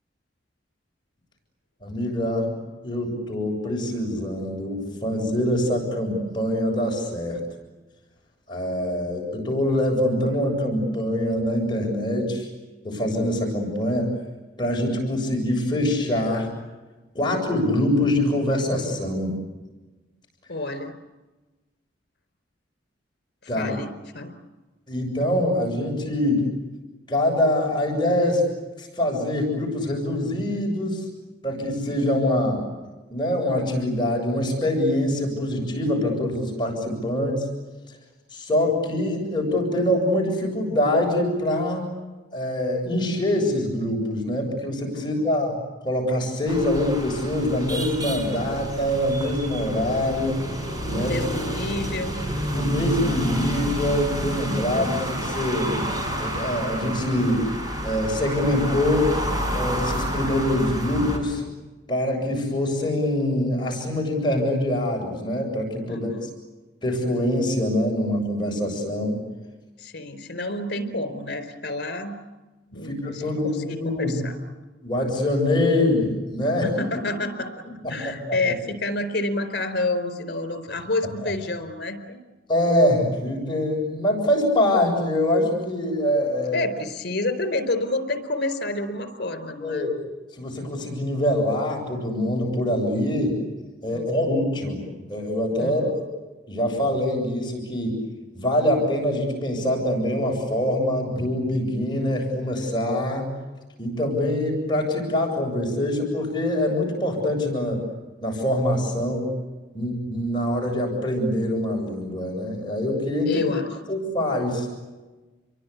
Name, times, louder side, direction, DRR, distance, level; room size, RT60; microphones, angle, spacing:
voice 1, 1.8-2.6 2.8-7.4 8.5-12.5 12.8-14.1 14.6-16.5 17.1-19.3 23.5-23.8 24.9-26.4 27.1-28.4 28.8-31.0 31.4-32.6 33.1-37.4 38.3-41.9 42.3-45.6 45.8-50.4 50.9-51.2 52.5-55.8 56.2-57.5 57.8-59.1 59.5-61.4 61.9-66.3 66.8-69.2 72.8-74.2 74.8-76.7 78.3-78.4 82.5-86.7 89.6-89.9 90.4-93.4 93.8-94.8 95.1-96.0 96.5-98.0 98.3-103.3 103.8-107.8 108.2-109.3 109.7-113.5 113.9-114.7, left 1 dB, 25° left, 1 dB, 7.7 m, -24 dB
voice 2, 20.5-20.9 23.6-24.3 44.9-45.3 50.9-52.2 65.9-66.3 69.8-72.2 72.7-74.4 76.6-77.5 77.9-82.2 86.5-89.8 93.9-94.3 95.6-95.9 113.3-113.7, left 2 dB, 65° left, 10 dB, 4.4 m, -29 dB
sound 1, 46.5-61.2, equal, 20° right, 6.8 m, -29 dB
30.0 x 23.5 x 8.4 m, 1.2 s
head